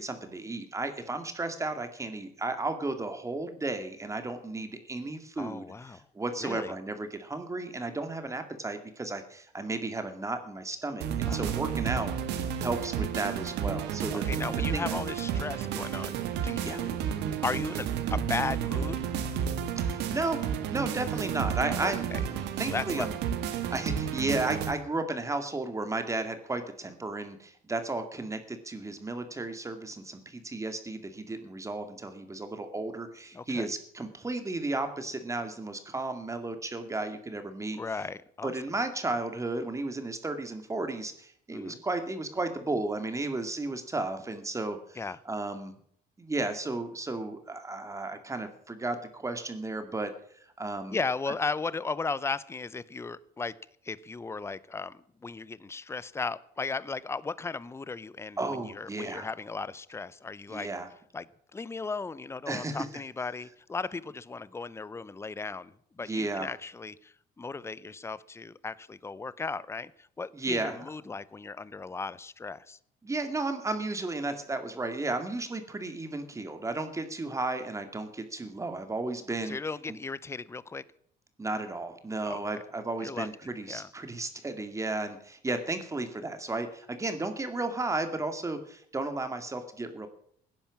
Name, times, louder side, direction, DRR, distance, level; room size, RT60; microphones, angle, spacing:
voice 1, 0.0-5.7 6.1-14.3 14.7-15.0 16.6-16.8 19.8-20.4 20.7-23.1 23.7-37.8 38.4-45.0 45.3-45.7 46.2-50.1 50.6-51.0 58.4-59.3 60.5-60.9 62.5-62.8 66.1-66.5 70.3-70.8 73.0-79.6 79.9-80.0 81.4-90.1, right 2 dB, 20° right, 7 dB, 2.3 m, -34 dB
voice 2, 5.4-6.0 6.4-6.7 11.2-11.6 14.1-16.2 16.4-17.0 17.4-19.0 21.6-22.2 22.7-23.1 33.3-33.7 37.7-38.5 41.5-41.8 45.0-45.2 50.9-53.5 53.8-60.7 61.1-61.3 61.5-72.8 79.4-80.8 82.2-82.4 83.0-83.3 83.7-83.9, left 4 dB, 15° left, 18 dB, 0.7 m, -36 dB
sound 1, 11.0-24.7, right 8 dB, 85° right, 1.9 m, -31 dB
16.0 x 10.5 x 7.3 m, 0.63 s
cardioid pair, 110°, 17 cm